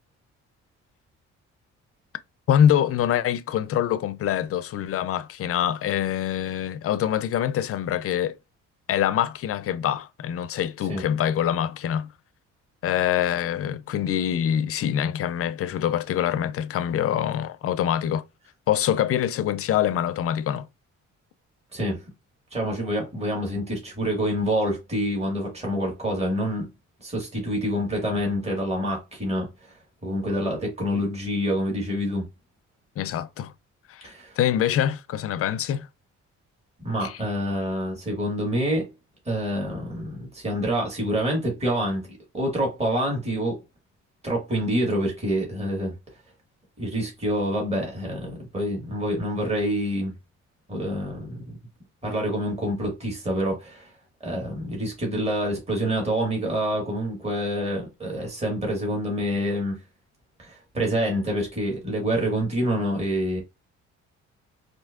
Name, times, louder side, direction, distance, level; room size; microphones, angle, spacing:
voice 1, 2.5-8.4 8.9-12.1 12.8-18.2 18.7-20.7 33.0-33.5 33.9-34.1 34.4-35.9 37.0-37.2, left 10 dB, 50° left, 0.4 m, -25 dB
voice 2, 21.7-22.0 22.5-26.7 27.0-29.8 30.0-32.2 34.0-34.4 36.8-38.9 39.2-42.0 42.3-43.6 44.2-45.9 46.8-50.1 50.7-51.6 52.0-53.9 54.2-59.8 60.4-63.4, equal, 20° right, 1.7 m, -27 dB
4.3 x 2.6 x 2.4 m
cardioid pair, 90°, 30 cm